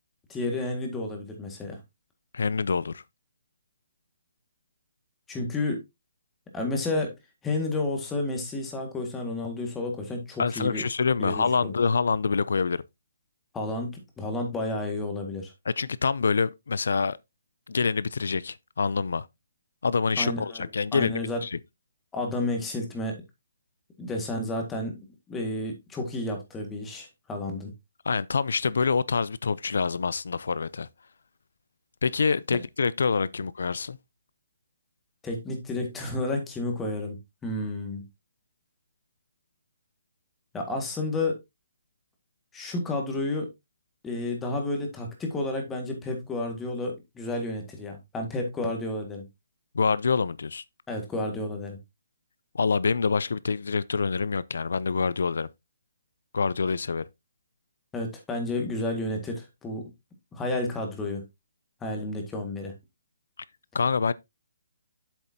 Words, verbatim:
Thierry Henry de olabilir mesela. Henry de olur. Çünkü ya mesela Henry olsa Messi'yi sağa koysan Ronaldo'yu sola koysan Ben çok sana iyi bir şey bir söyleyeyim mi? birleşmiş Haaland'ı olur. Haaland'ı bile koyabilirim. Haaland, Haaland bayağı iyi olabilir. E çünkü tam böyle mesela geleni bitirecek. Anladın mı? Adamın işi o Aynen öyle. olacak. Yani Aynen geleni öyle. Zaten bitirecek. adam eksiltme desen zaten e, çok iyi yaptığı bir iş Haaland'ın. Aynen tam işte böyle o tarz bir topçu lazım aslında forvete. Peki Ya, teknik direktör olarak kimi koyarsın? teknik direktör olarak kimi koyarım? Hmm. Ya aslında şu kadroyu e, daha böyle taktik olarak bence Pep Guardiola güzel yönetir ya. Ben Pep Guardiola derim. Guardiola mı diyorsun? Evet, Guardiola derim. Valla benim de başka bir teknik direktör önerim yok yani. Ben de Guardiola derim. Guardiola'yı severim. Evet, bence güzel yönetir bu hayal kadroyu. Hayalimdeki on biri. Kanka ben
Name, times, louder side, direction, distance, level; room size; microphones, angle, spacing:
voice 1, 0.3-1.8 5.3-5.8 6.5-7.1 7.4-10.8 11.2-11.7 13.5-15.5 20.2-21.4 22.1-23.2 24.0-25.0 25.3-27.7 35.2-38.0 40.5-41.4 42.5-43.5 44.0-49.2 50.9-51.8 57.9-59.9 60.3-61.2 61.8-62.7, left 2 dB, 10° left, 1.7 m, -31 dB
voice 2, 2.3-3.0 10.4-12.8 15.7-17.2 17.7-19.3 19.8-21.1 21.4-21.6 28.1-30.9 32.0-34.0 49.7-50.6 52.5-55.5 56.3-57.0 63.7-64.1, left 5 dB, 75° left, 0.4 m, -26 dB
7.9 x 7.1 x 2.7 m
hypercardioid pair, 160°, 0 cm